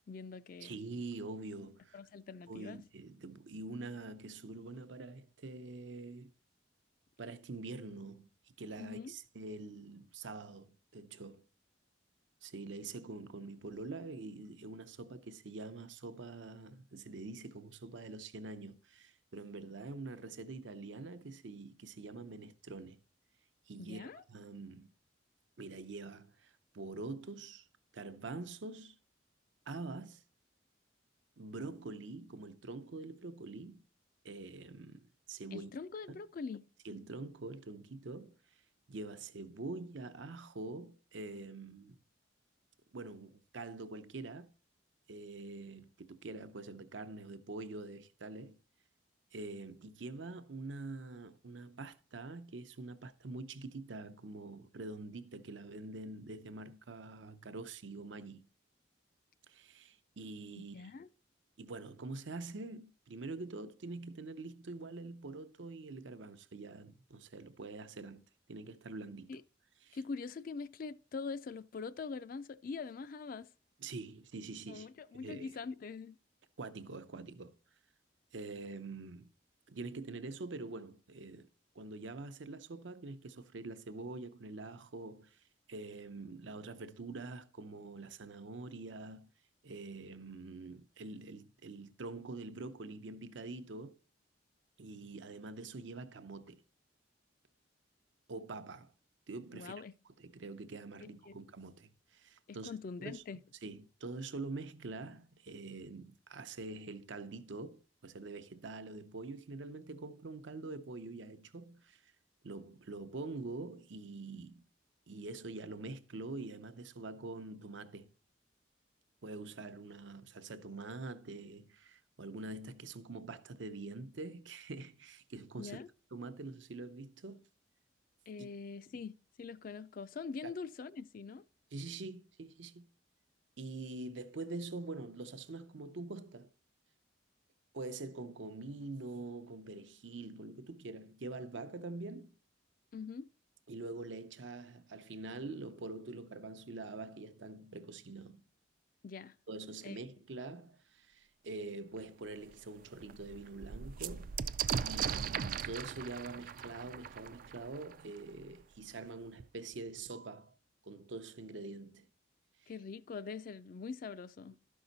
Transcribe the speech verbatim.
viendo que Sí, obvio, otras obvio. alternativas. te- te- y una que es súper buena para este, para este invierno y que la Ujú. hice el sábado, de hecho. Sí, la hice con, con mi polola y es una sopa que se llama sopa, se le dice como sopa de los cien años, pero en verdad es una receta italiana que se, que se llama menestrone y lleva, ¿Ya? am, mira, lleva porotos, garbanzos, habas, brócoli, como el tronco del brócoli, em, El cebollita, tronco del brócoli. sí, el tronco, el tronquito, lleva cebolla, ajo, em, bueno, un caldo cualquiera eh, que tú quieras, puede ser de carne o de pollo, de vegetales, eh, y lleva una, una pasta que es una pasta muy chiquitita, como redondita, que la venden desde marca Carosi o Maggi. Y, ¿Ya? y bueno, ¿cómo se hace? Primero que todo, tú tienes que tener listo igual el poroto y el garbanzo, ya, no sé, lo puedes hacer antes, tiene que estar blandito. Qué, qué curioso que mezcle todo eso, los porotos, garbanzos y además habas. Sí, sí, sí, sí, Como sí. mucho, mucho Eh, guisante. cuático, es cuático. Em, tienes que tener eso, pero bueno, eh, cuando ya vas a hacer la sopa, tienes que sofreír la cebolla con el ajo, em, las otras verduras como la zanahoria, em, el, el- el tronco del brócoli bien picadito, y además de eso lleva camote o papa. Yo prefiero Wow, es, camote, creo que queda más es, rico con camote. es Entonces, todo eso, contundente. sí, todo eso lo mezclas, eh, haces el caldito, puede ser de vegetal o de pollo, y generalmente compro un caldo de pollo ya hecho, lo, lo pongo y, y eso ya lo mezclo y además de eso va con tomate. Puedes usar una salsa de tomate o alguna de estas que son como pastas de dientes, que, que son ¿Ya? conservas de tomate, no sé si lo has visto. Y, Eh, sí, sí los conozco. Son bien dulzones, ¿sí, no? sí, sí, sí, sí, sí, sí. Y después de eso, bueno, lo sazonas como tú gustas. Puede ser con comino, con perejil, con lo que tú quieras. Lleva albahaca también. Ujú. Y luego le echas al final los porotos y los garbanzos y las habas que ya están precocinados. Ya. Todo eso se Eh, mezcla. Eh, puedes ponerle quizá un chorrito de vino blanco. Y todo eso ya va mezclado, mezclado, mezclado. Eh, y se arma una especie de sopa con todos esos ingredientes. qué rico, debe ser muy sabroso.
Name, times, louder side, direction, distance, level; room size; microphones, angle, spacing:
voice 1, 0.1-0.8 1.9-2.8 8.8-9.1 23.8-24.2 35.5-36.7 60.6-61.1 69.3-69.4 69.9-73.5 74.7-76.2 99.5-99.9 101.0-101.4 102.5-103.4 125.6-125.9 128.3-131.4 142.9-143.3 149.0-149.3 149.8-150.0 162.7-164.6, left 5 dB, 45° left, 0.4 m, -44 dB
voice 2, 0.6-2.0 2.5-6.3 7.2-8.3 8.6-11.5 12.4-23.0 23.7-24.9 25.6-27.7 27.9-29.0 29.7-30.2 31.4-33.8 34.2-35.7 36.1-36.2 36.8-38.4 38.9-42.0 42.9-44.5 45.1-48.6 49.3-58.5 59.5-60.9 61.6-69.3 69.8-70.0 73.8-74.9 75.1-75.6 76.6-77.6 78.3-79.3 79.7-81.5 81.7-89.3 89.6-94.0 94.8-96.6 98.3-98.9 99.3-99.7 100.2-102.7 103.0-112.1 112.4-114.7 115.1-118.1 119.2-125.8 126.1-127.4 128.4-128.5 130.4-130.5 131.7-132.9 133.6-136.5 137.7-142.3 143.7-148.4 149.5-154.4 154.8-160.5 160.8-162.1 162.6-162.7, right 3 dB, 75° right, 0.7 m, -45 dB
sound 1, 152.0-152.1 152.5-152.6 152.9-158.4 159.4-159.5 159.7-160.4, right 8 dB, 45° right, 0.3 m, -39 dB
12.5 x 5.6 x 4.0 m
head